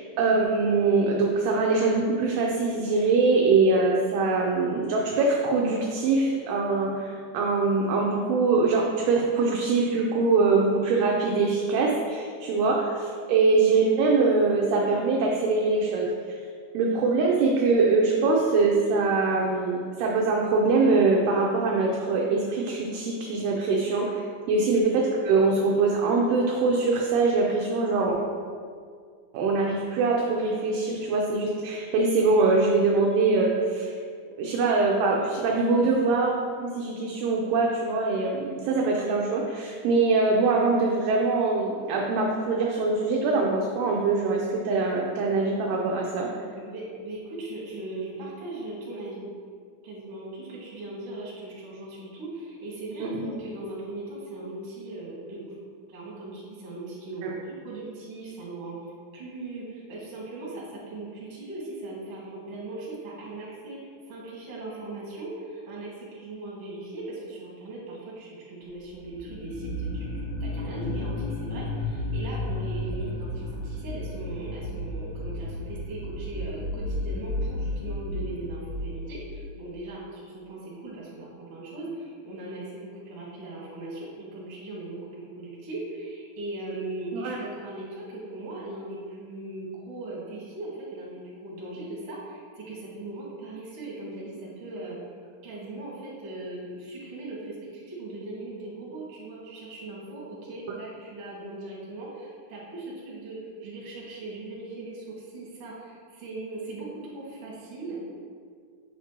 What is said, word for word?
Hem, donc ça rend les choses beaucoup plus faciles, je dirais et heu, ça, mmh, genre tu peux être productif en en en beaucoup genre tu peux être productif beaucoup, heu, beaucoup plus rapide et efficace, tu vois? Et je dirais même, heu, ça permet d'accélérer les choses. Le problème, c'est que, heu, je pense, heu, ça, mmh, ça pose un problème, heu, par rapport à notre esprit critique, j'ai l'impression et aussi le fait qu'on se repose un peu trop sur ça, j'ai l'impression, genre on n'arrive plus à trop réfléchir, tu vois? C'est juste: «Vas-y, c'est bon, heu, je vais demander, heu, je sais pas, heu, par je sais pas, niveau devoir ou si j'ai une question ou quoi», tu vois? Et hem, ça, ça peut être dangereux. Mais heu, bon, avant de vraiment, mmh, ap m'approfondir sur le sujet, toi, tu en penses quoi un peu? Genre, est-ce que tu as tu as un avis par rapport à ça? Beh beh, écoute, je je je partage, ton avis. Quasiment dans tout ce que tu viens de dire, là, je te je te rejoins sur tout et c'est vrai, en Mmh. fait, que dans un premier temps, c'est un outil, heu, de ouf. Clairement, comme tu dis, c'est un outil qui nous rend plus productifs, ça nous rend plus bah, tout simplement, ça ça peut nous cultiver aussi, ça va nous faire apprendre tellement de choses. Tu as un accès simplifié à l'information, un accès plus ou moins vérifié parce que sur internet, parfois, tu tu peux tomber sur des trucs, des sites, tu tu tu qu'à rien te garantit que c'est vrai et là, bon, les les modèles d'intelligence artificielle, elles sont elles sont, comment dire? Elles sont testées et coachées, heu, quotidiennement pour justement nous donner des infos véridiques. Donc déjà, sur ce point, c'est cool parce qu'on apprend plein de choses. On a un accès beaucoup plus rapide à l'information. Donc comme tu dis, on est beaucoup plus productif. Et, euh, et je suis Ouais. d'accord avec toi que pour moi, l'un des plus gros euh, défis, en fait, l'un des plus gros dangers de ça, c'est que ça peut nous rendre paresseux. Et comme tu as dit, ça peut euh, quasiment, en fait, euh, supprimer notre esprit critique. On devient limite des robots, tu vois. Tu cherches une info, ok, tac, tu la demandes directement. T'as plus ce truc de je vais rechercher, je vais vérifier les sources, si, ça. C'est, c'est beaucoup trop facile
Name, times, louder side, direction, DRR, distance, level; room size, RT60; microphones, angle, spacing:
voice 1, 0.0-16.4 16.7-28.2 29.3-34.0 34.4-46.3 53.0-53.4 57.2-57.3 87.1-87.4, right 3 dB, 80° right, -1 dB, 2.4 m, -23 dB
voice 2, 46.5-49.3 49.8-55.6 55.9-58.7 59.1-63.8 64.1-95.1 95.4-108.1, right 2 dB, 45° right, -7 dB, 2.1 m, -39 dB
sound 1, 68.9-79.6, left 1 dB, 85° left, 2.9 m, -33 dB
7.8 x 6.0 x 2.9 m, 2.1 s
omnidirectional pair, 5.2 m